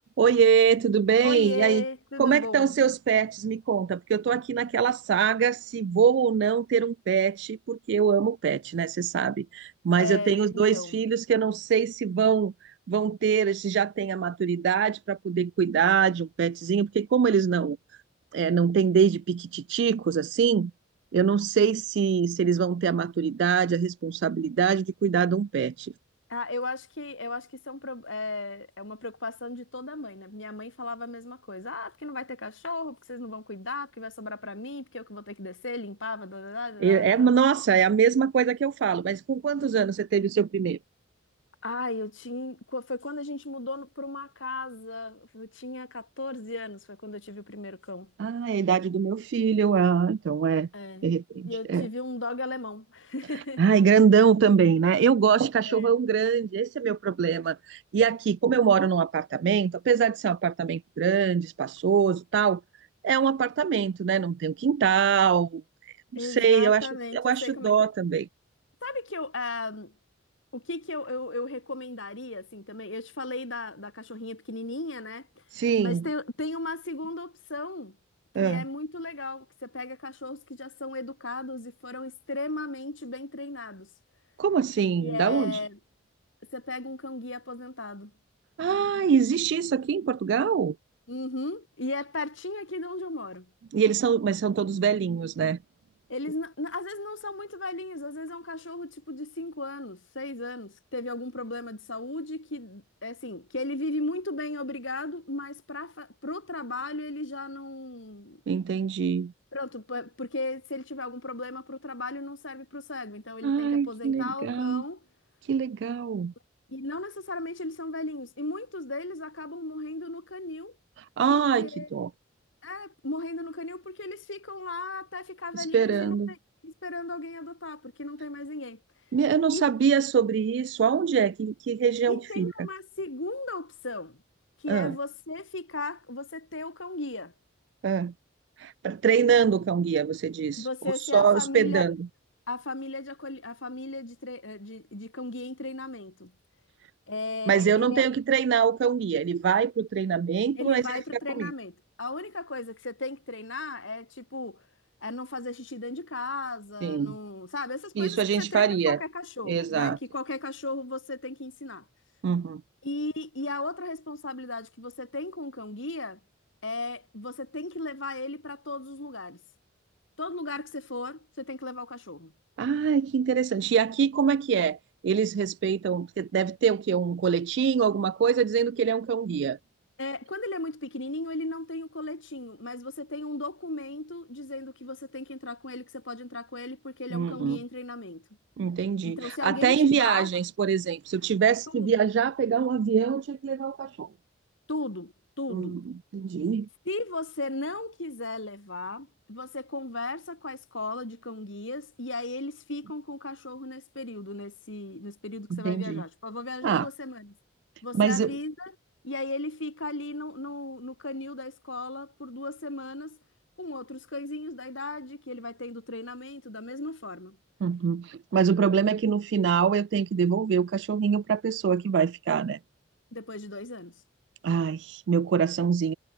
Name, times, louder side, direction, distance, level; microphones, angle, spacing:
voice 1, 0.2-1.8 2.2-17.8 18.3-20.7 21.1-25.9 36.8-40.8 48.2-50.7 51.0-51.9 53.6-62.6 63.0-65.6 66.1-68.2 75.5-76.0 78.4-78.6 84.4-85.6 88.6-90.8 93.7-95.6 108.5-109.3 113.4-114.8 115.5-116.3 121.2-122.1 125.5-126.3 129.1-132.7 134.7-134.9 137.8-138.1 138.6-140.7 141.1-142.0 147.5-151.0 151.4-151.5 156.8-157.2 158.0-159.0 159.5-160.0 162.2-162.6 172.6-174.8 175.0-179.6 187.1-187.6 188.6-194.1 195.5-195.8 196.1-196.7 205.5-206.0 206.6-206.9 207.9-208.3 217.6-222.6 224.4-225.9, right 7 dB, 65° right, 0.3 m, -24 dB
voice 2, 1.2-2.8 10.0-11.0 26.3-37.3 41.6-48.1 50.7-53.6 55.7-56.0 66.2-67.9 68.8-69.9 70.5-75.3 75.8-78.0 78.4-83.9 85.0-85.8 86.5-88.1 91.1-93.5 96.1-108.4 109.5-115.0 116.7-120.8 121.3-121.9 122.6-126.4 126.6-128.8 129.5-129.7 132.1-134.2 134.6-137.3 140.6-141.9 142.5-146.3 147.1-148.0 150.6-154.6 155.0-161.9 162.8-166.2 166.6-169.4 170.2-172.3 180.0-188.2 189.0-190.3 191.7-192.1 194.7-195.8 196.9-207.3 207.8-208.8 209.0-213.2 213.6-217.4 223.1-223.9, left 2 dB, 85° left, 5.6 m, -35 dB
head